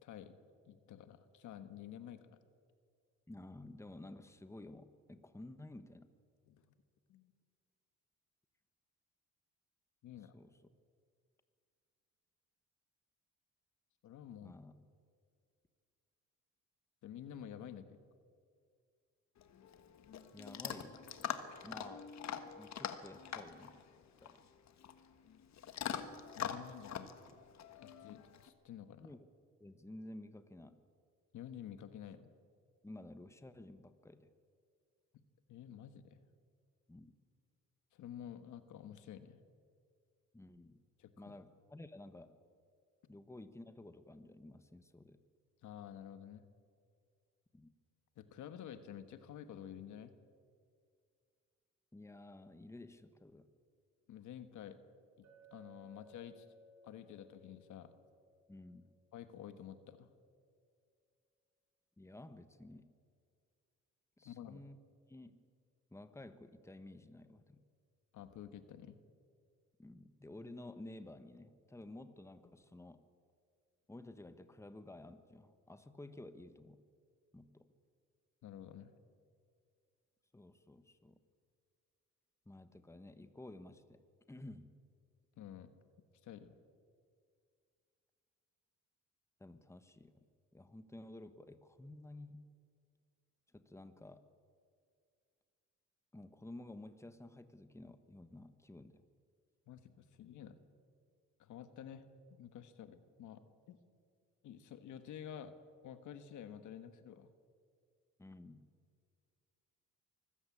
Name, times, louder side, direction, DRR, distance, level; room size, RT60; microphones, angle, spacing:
voice 1, 0.0-0.4 0.7-2.4 6.5-6.6 7.1-7.3 10.0-10.3 14.0-14.5 17.0-18.0 26.3-27.1 27.8-29.1 31.3-32.3 35.1-35.2 35.5-36.2 37.9-39.4 41.0-41.3 45.6-46.4 48.2-50.1 54.1-54.8 55.2-56.5 56.8-57.9 59.1-60.1 64.2-64.6 68.1-69.0 78.4-78.9 85.4-85.7 86.2-86.6 99.7-100.6 101.4-103.8 104.4-105.5 105.8-107.3, left 9 dB, 80° left, 10 dB, 1.5 m, -50 dB
voice 2, 3.3-6.1 10.3-10.6 14.4-14.8 20.3-21.1 21.6-22.1 22.6-23.8 24.2-24.4 29.0-29.2 29.6-30.8 32.8-34.3 36.9-37.1 40.3-40.8 41.2-42.4 43.1-45.2 47.5-47.7 51.9-53.5 58.5-58.9 62.0-62.9 64.2-64.8 65.1-65.4 65.9-67.6 69.8-73.0 73.9-76.8 77.3-77.7 80.3-81.2 82.4-84.0 84.3-84.8 89.4-90.2 90.5-92.5 93.5-94.3 96.1-99.0 108.2-108.7, left 2 dB, 10° left, 10 dB, 1.3 m, -53 dB
Chewing mastication / Dog, 19.4-28.5, left 8 dB, 60° left, 1.5 m, -44 dB
Chink clink, 55.2-59.2, equal, 65° right, 5.3 m, -63 dB
24.5 x 15.0 x 8.6 m, 2.2 s
cardioid pair, 90°, 30 cm